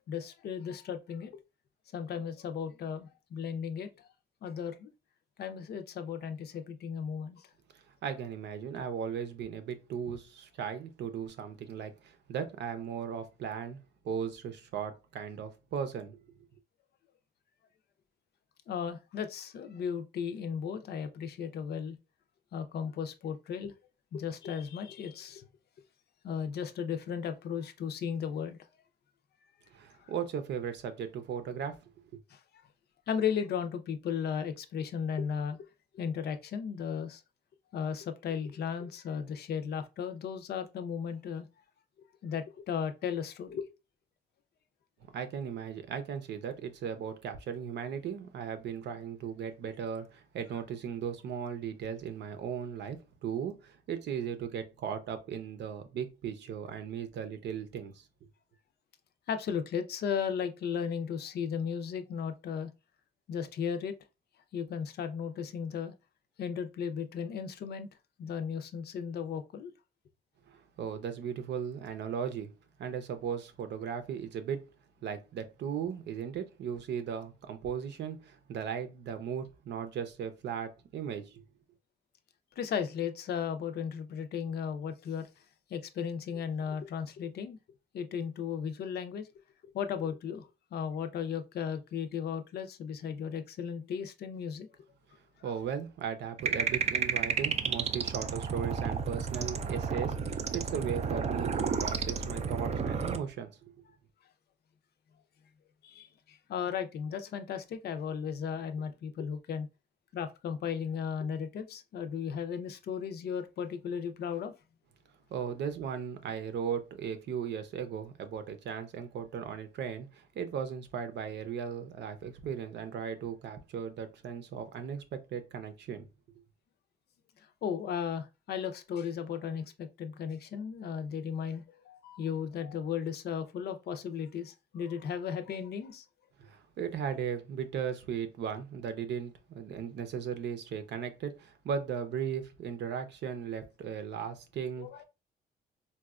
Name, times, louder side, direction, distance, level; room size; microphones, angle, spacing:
voice 1, 0.1-1.3 1.9-4.1 4.4-4.9 5.4-7.5 18.7-22.0 22.5-23.7 24.1-25.5 26.2-28.6 32.3-32.4 33.1-35.6 35.9-37.2 37.7-41.5 42.2-43.7 59.3-62.7 63.3-63.9 64.5-65.9 66.4-67.9 68.2-69.7 82.6-85.3 85.7-87.6 87.9-89.3 89.7-94.7 105.8-109.7 110.1-114.5 127.6-136.0 144.8-145.0, left 7 dB, 65° left, 0.5 m, -35 dB
voice 2, 7.7-16.2 29.7-31.8 45.1-58.1 70.5-72.5 72.8-74.7 75.0-81.4 95.4-103.5 115.3-126.1 136.4-144.9, right 7 dB, 75° right, 0.6 m, -37 dB
sound 1, 96.4-103.2, right 6 dB, 40° right, 0.4 m, -32 dB
4.1 x 2.3 x 2.4 m
cardioid pair, 125°, 18 cm